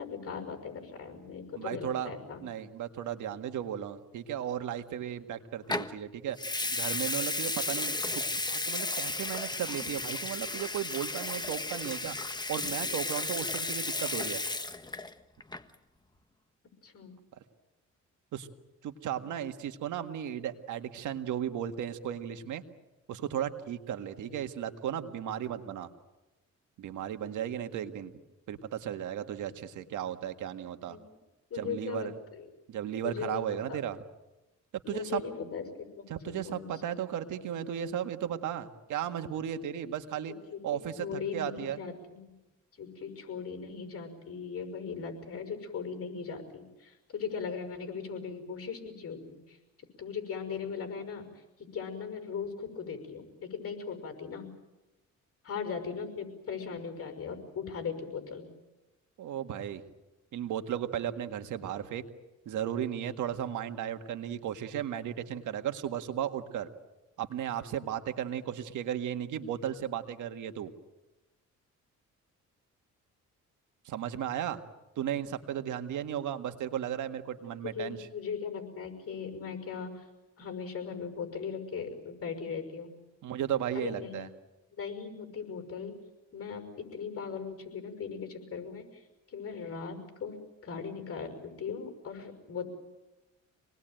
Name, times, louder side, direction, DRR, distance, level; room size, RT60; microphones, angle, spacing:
voice 1, 0.0-2.4 16.8-17.2 19.1-19.3 30.8-31.2 31.5-32.5 32.9-33.8 34.8-36.8 40.5-42.3 42.8-49.6 50.0-51.3 51.6-54.5 55.4-58.5 77.6-80.0 80.4-82.9 83.7-84.2 84.8-85.9 86.3-92.7, left 6 dB, 50° left, 6 dB, 6.0 m, -39 dB
voice 2, 1.6-2.1 2.4-6.4 6.7-14.4 18.3-18.5 18.8-22.6 23.1-25.9 26.8-28.1 28.5-31.0 31.5-32.1 32.7-34.0 34.9-35.5 36.1-40.3 40.6-41.8 59.2-59.8 60.3-62.0 62.4-66.7 67.2-70.7 73.8-74.6 74.9-78.1 83.2-84.3, right 10 dB, 80° right, 8 dB, 1.8 m, -35 dB
Water tap faucet / Sink (filling or washing) / Liquid, 5.7-5.9 6.4-15.1 15.4-15.7, left 2 dB, 15° left, 1.4 m, -34 dB
26.5 x 20.0 x 9.1 m, 1.1 s
cardioid pair, 90°, 30 cm